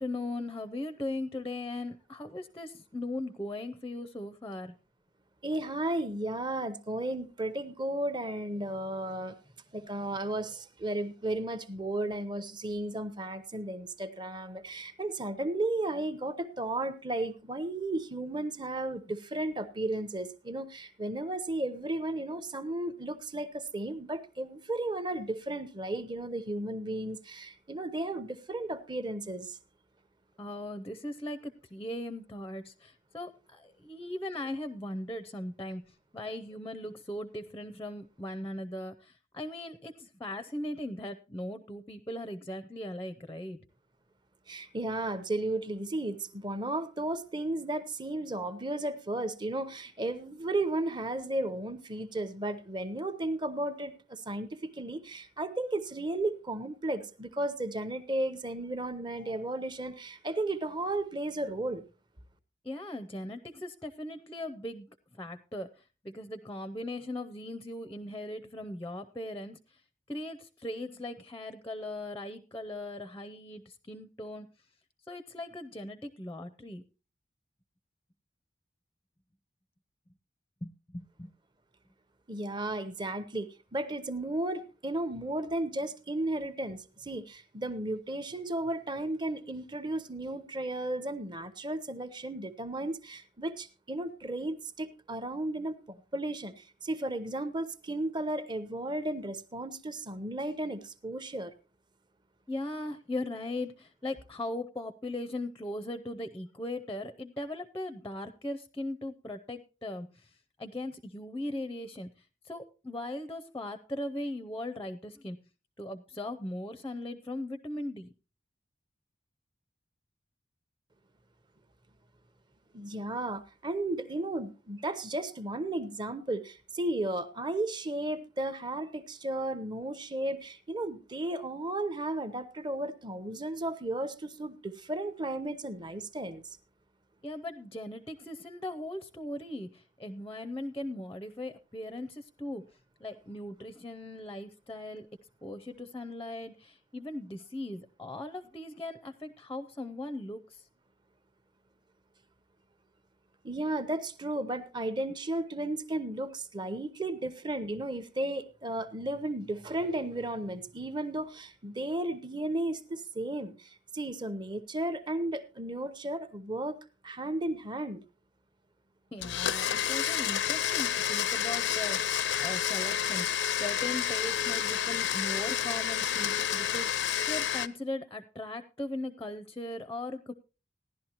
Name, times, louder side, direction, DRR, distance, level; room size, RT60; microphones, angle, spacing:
voice 1, 0.0-4.8 30.4-43.6 62.6-64.9 65.2-65.7 66.0-69.6 70.1-74.5 75.1-76.8 80.6-81.3 102.5-110.3 110.6-112.1 112.5-115.4 115.8-118.1 137.2-142.7 143.0-145.1 145.4-150.6 169.1-180.3, left 1 dB, 15° left, 9 dB, 0.5 m, -39 dB
voice 2, 5.4-9.4 9.7-29.6 44.5-61.8 82.3-101.5 122.7-136.4 153.4-166.8 167.0-168.0, right 1 dB, 25° right, 11 dB, 0.8 m, -34 dB
Domestic sounds home sounds, 169.2-177.7, left 9 dB, 80° left, 0.6 m, -29 dB
16.0 x 11.5 x 2.9 m, 0.32 s
head